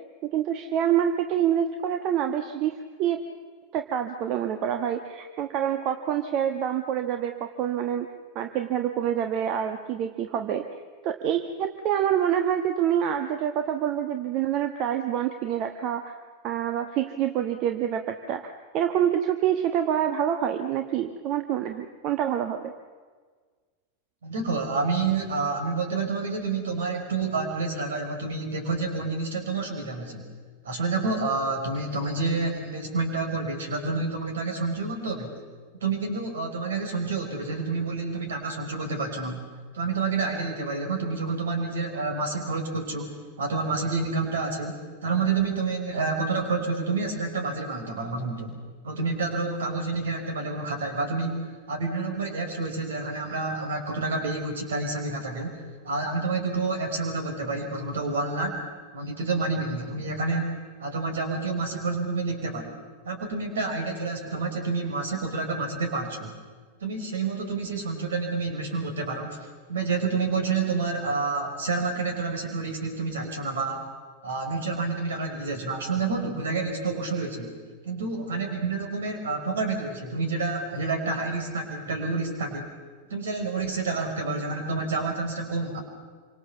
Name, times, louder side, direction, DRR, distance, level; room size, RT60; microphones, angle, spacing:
voice 1, 0.2-3.2 3.7-8.1 8.3-10.7 11.0-16.1 16.4-22.7, right 9 dB, 40° right, 7 dB, 1.3 m, -27 dB
voice 2, 24.2-30.3 30.6-35.4 35.8-39.4 39.7-48.5 48.8-58.6 58.9-60.5 60.8-62.7 63.0-66.3 66.8-69.4 69.7-73.8 74.2-77.5 77.8-82.7 83.1-85.8, right 3 dB, 65° right, 4 dB, 5.5 m, -29 dB
27.5 x 24.5 x 7.2 m, 1.5 s
figure-of-eight pair, 90°, 0 cm